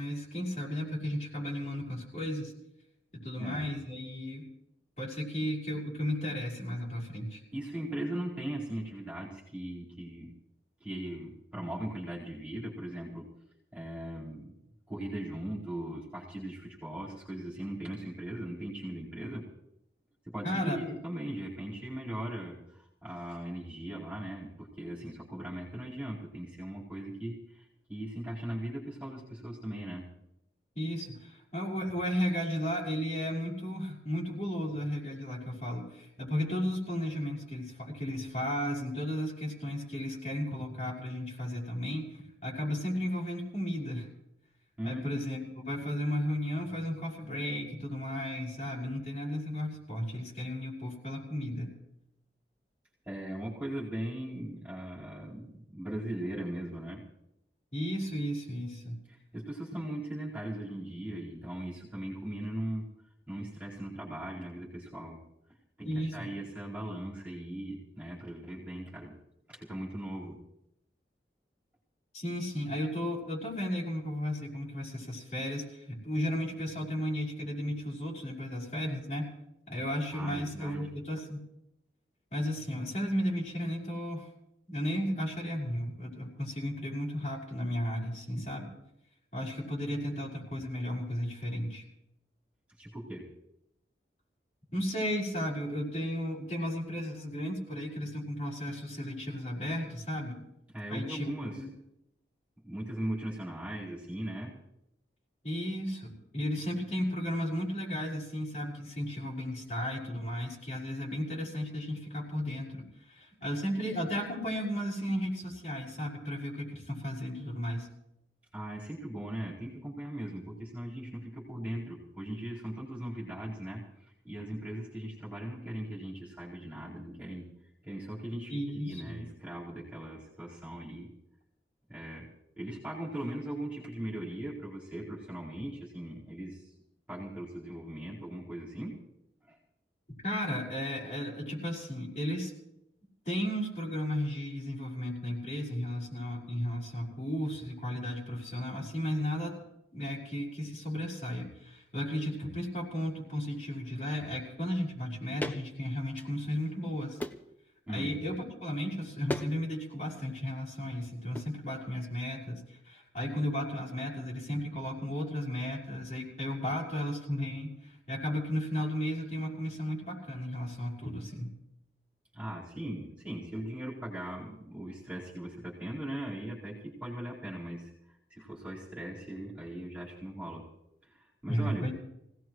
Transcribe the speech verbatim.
Mas quem sabe, né? Porque a gente acaba animando com as coisas e tudo É. mais, aí pode ser que, que, eu, que eu me interesse mais lá pra frente. E sua empresa não tem, assim, atividades que, que, que promovem qualidade de vida, por exemplo, é, corrida juntos, partidas de futebol, essas coisas assim, não tem na sua empresa? Não tem time da empresa? Você pode sugerir isso Cara, também, de repente melhora a energia lá, né? Porque, assim, só cobrar meta não adianta, tem que ser uma coisa que, que se encaixa na vida pessoal das pessoas também, né? isso. Ah, O, o R H de lá, ele é muito, muito guloso, o R H de lá que eu falo. É porque todos os planejamentos que eles, fa- que eles fazem, todas as questões que eles querem colocar para a gente fazer também, acaba sempre envolvendo comida. Aí, por Hum, exemplo, vai fazer uma reunião, faz um coffee break e tudo mais, sabe? Não tem nada desse negócio de esporte, eles querem unir o povo pela comida. é uma coisa bem ah, brasileira mesmo, né? Isso, isso, isso. E as pessoas estão muito sedentárias hoje em dia, então isso também culmina num, num estresse no trabalho, na vida pessoal. Tem que achar Isso. aí essa balança aí, né, pra viver bem, cara. Você tá muito novo. Sim, sim. Aí eu tô, eu tô vendo aí como que eu vou fazer, como que vai ser essas férias. O, geralmente o pessoal tem mania de querer demitir os outros depois das férias, né? Aí eu acho Ai, mais, eu, ai. eu tô assim. Mas assim, ó, se elas me demitirem, eu nem tô, eu nem acharia ruim. Eu, eu consigo um emprego muito rápido na minha área, assim, sabe? Eu acho que eu poderia tentar outra coisa melhor, uma coisa diferente. Tipo o quê? Não sei, sabe? Eu, eu tenho, tem umas empresas grandes por aí que eles estão com processos seletivos abertos, sabe? É, eu Aí, vi tipo, algumas, muitas multinacionais, assim, né? isso. E eles sempre têm programas muito legais, assim, sabe, que incentivam o bem-estar e tudo mais, que às vezes é bem interessante da gente ficar por dentro. Aí eu sempre, até acompanho algumas, assim, em redes sociais, sabe, para ver o que, é que eles estão fazendo e tudo mais. Ah, é sempre bom, né? Tem que acompanhar mesmo, porque senão a gente não fica por dentro. Hoje em dia são tantas novidades, né? E as empresas que a gente trabalha não querem que a gente saiba de nada, não querem, querem só que a gente fique ali, Isso. né? Escravo daquela situação ali. Eles pagam pelo menos algum tipo de melhoria para você profissionalmente, assim, eles pagam pelo seu desenvolvimento, alguma coisa assim? Cara, é, é- é tipo assim, eles têm uns programas de desenvolvimento da empresa em relação a, em relação a cursos e qualidade profissional, assim, mas nada é, que, que se sobressaia. Eu acredito que o principal ponto positivo de lá é que quando a gente bate meta, a gente ganha realmente comissões muito boas. Aí, eu Hum. particularmente, eu, eu sempre me dedico bastante em relação a isso. Então, eu sempre bato minhas metas. Aí, quando eu bato as metas, eles sempre colocam outras metas. Aí, eu bato elas também. E acaba que no final do mês eu tenho uma comissão muito bacana em relação a tudo, assim. Ah, sim, sim, se o dinheiro pagar o estresse que você está tendo, né, aí até que pode valer a pena, mas se for só estresse, aí eu já acho que não rola. Mas É, olha, vai-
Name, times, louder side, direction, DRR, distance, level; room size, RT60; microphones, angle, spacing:
voice 1, 0.0-2.5 3.1-4.4 5.0-7.4 20.4-20.8 30.8-44.1 44.8-45.4 45.7-51.7 57.7-59.0 65.8-66.3 72.1-79.3 79.7-81.4 82.3-84.3 84.7-88.7 89.3-91.8 94.7-100.4 100.9-101.6 105.4-117.9 128.5-129.2 140.2-142.5 143.3-149.6 149.9-157.2 157.9-171.5 181.5-181.9, equal, 40° left, -3 dB, 5.5 m, -34 dB
voice 2, 3.4-3.7 7.5-10.3 10.8-13.3 13.7-14.5 14.9-19.4 20.2-22.5 23.0-27.6 27.9-30.0 44.8-45.0 53.1-57.0 59.1-62.8 63.3-65.2 65.8-69.2 69.5-70.4 80.1-81.2 92.8-93.2 100.7-101.6 102.6-104.5 118.5-127.4 127.8-131.1 131.9-132.3 132.6-136.7 137.1-139.0 139.5-139.6 157.9-158.2 172.3-177.9 178.3-180.6 181.1-181.9, right 1 dB, 10° right, -5 dB, 4.4 m, -39 dB
sound 1, 155.4-155.6 156.1-156.7 157.2-157.6 159.3-159.5 159.8-160.3 161.3-161.5, left 1 dB, 10° left, 0.7 m, -37 dB
26.0 x 17.5 x 3.2 m, 0.80 s
head